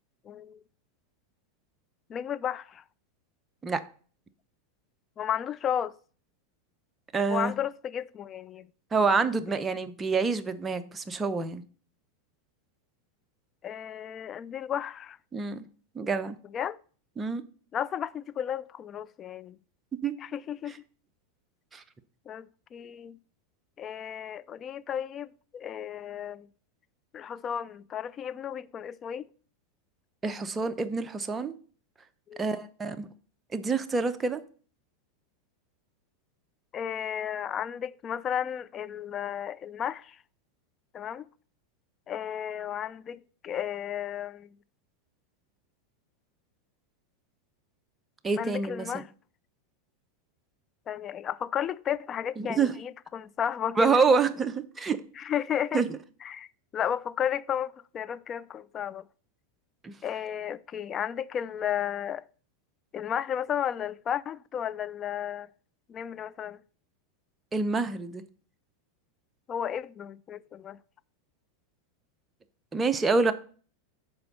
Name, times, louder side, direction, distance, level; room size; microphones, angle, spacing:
voice 1, 0.2-0.6 2.1-2.8 5.2-6.0 7.3-8.7 13.6-15.2 16.4-16.8 17.7-19.6 20.2-20.8 22.3-23.2 23.8-26.5 27.1-29.3 32.3-32.5 36.7-40.2 40.9-41.3 42.1-44.6 48.4-49.1 50.9-54.0 55.2-55.8 56.2-59.1 60.0-62.3 62.9-65.5 65.9-66.6 69.5-70.8, left 9 dB, 30° left, 0.4 m, -33 dB
voice 2, 7.1-7.5 8.9-11.6 15.3-15.6 15.9-16.4 17.2-17.4 20.0-20.1 21.7-21.8 30.2-31.5 32.4-33.1 33.5-34.4 48.2-48.9 52.4-52.7 53.8-55.0 55.7-55.9 59.8-59.9 67.5-68.2 72.7-73.3, right 4 dB, 20° right, 0.7 m, -27 dB
6.8 x 4.4 x 5.4 m
hypercardioid pair, 105°, 0 cm